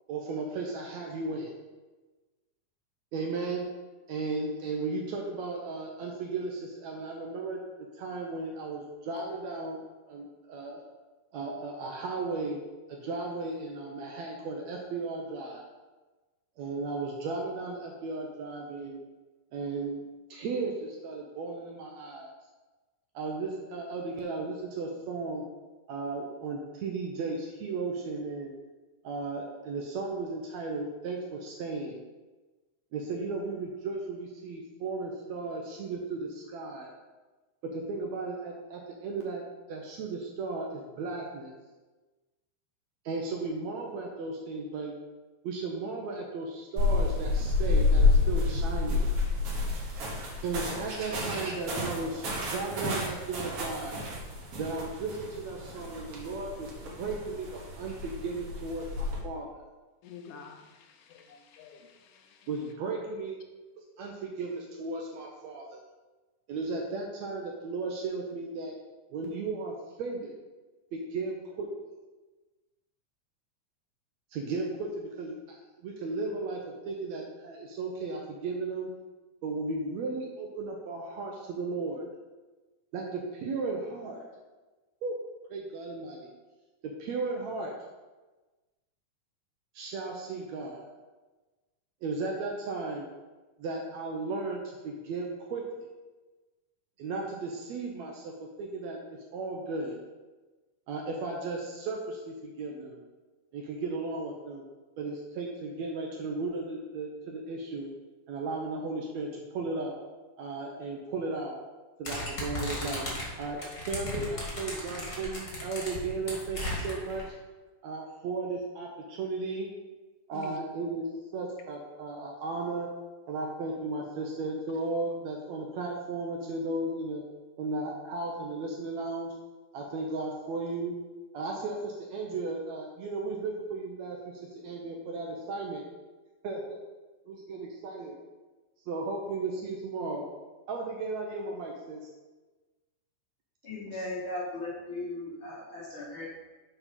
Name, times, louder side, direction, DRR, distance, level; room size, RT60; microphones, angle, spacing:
voice 1, 0.1-1.5 3.1-3.6 4.1-7.6 7.9-9.8 10.1-10.8 11.3-12.6 12.9-15.6 16.6-19.0 19.5-20.0 20.3-22.3 23.1-25.4 25.9-28.5 29.0-32.0 32.9-36.9 37.7-39.4 39.7-41.5 43.0-44.9 45.4-49.1 50.4-54.0 54.6-56.7 57.0-59.5 62.5-63.4 64.0-65.8 66.5-68.7 69.1-69.7 70.0-70.4 70.9-71.9 74.3-75.6 75.8-76.6 76.8-78.9 79.4-82.1 82.9-84.3 85.0-85.1 85.5-86.3 87.0-87.7 89.7-90.9 92.0-93.1 93.6-95.9 97.0-99.0 99.3-100.0 100.9-103.0 103.5-104.6 105.0-107.9 108.3-109.9 110.4-111.6 112.0-113.0 113.4-117.2 117.8-119.7 120.3-121.0 121.3-122.9 123.3-127.2 127.6-129.3 129.7-131.0 131.3-135.8 136.4-136.8 137.3-138.2 138.9-140.3 140.7-142.1 143.9-144.0, right 3 dB, 75° right, 0 dB, 1.7 m, -35 dB
sound 1, 46.8-59.2, left 3 dB, 55° right, 2.1 m, -29 dB
voice 2, 60.0-62.5 120.3-120.6, left 7 dB, 80° left, 5 dB, 2.2 m, -48 dB
sound 2, 112.0-117.2, left 1 dB, 30° left, 1.5 m, -36 dB
voice 3, 143.6-146.3, left 2 dB, 55° left, -5 dB, 1.4 m, -37 dB
7.0 x 4.8 x 5.2 m, 1.2 s
omnidirectional pair, 3.8 m